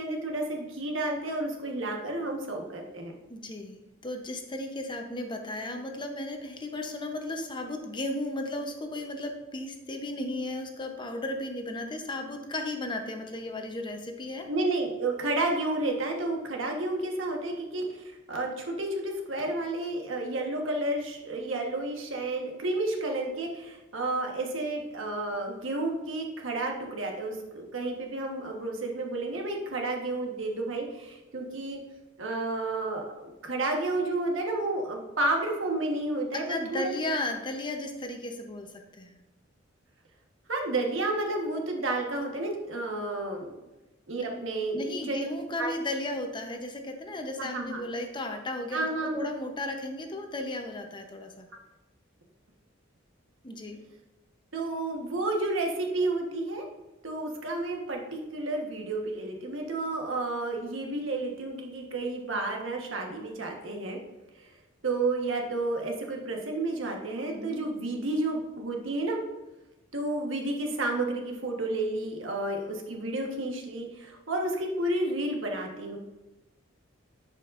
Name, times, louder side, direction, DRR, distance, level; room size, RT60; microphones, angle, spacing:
voice 1, 0.0-3.1 14.5-17.9 18.3-31.8 32.2-36.9 40.5-43.5 44.1-44.8 45.1-45.2 45.6-45.7 47.4-47.8 48.7-49.3 54.5-56.6 57.0-64.0 64.4-64.5 64.8-69.2 69.9-76.0, right 2 dB, 80° right, 1 dB, 1.3 m, -31 dB
voice 2, 3.3-3.8 4.0-14.5 36.5-39.2 44.2-44.3 44.7-51.5 53.4-53.8 67.3-67.6, left 1 dB, 25° left, 4 dB, 0.8 m, -35 dB
11.0 x 5.2 x 2.6 m, 1.1 s
head